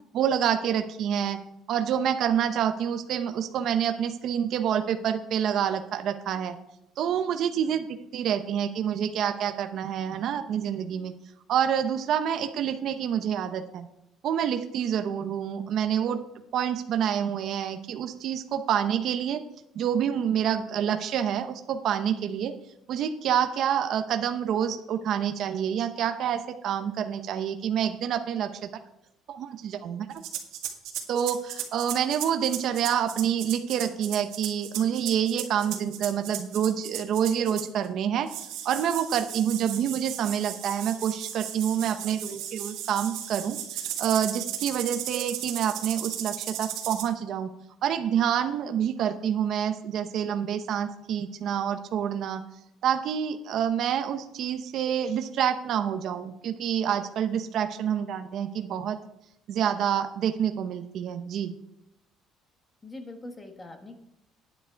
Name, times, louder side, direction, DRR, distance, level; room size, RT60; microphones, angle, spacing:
voice 1, 0.1-1.4 1.7-6.6 7.0-7.9 8.1-11.1 11.5-13.9 14.2-16.2 16.5-19.4 19.7-22.5 22.9-28.7 29.3-30.2 31.1-38.3 38.6-47.5 47.8-52.4 52.8-59.0 59.5-61.5, right 9 dB, 45° right, 7 dB, 0.8 m, -27 dB
sound 1, 30.2-37.8 38.3-47.1, right 11 dB, 85° right, 2.0 m, -36 dB
voice 2, 41.8-42.5 62.8-63.9, left 2 dB, 15° left, 6 dB, 1.2 m, -44 dB
10.0 x 9.4 x 4.6 m, 0.82 s
cardioid pair, 175°, 0 cm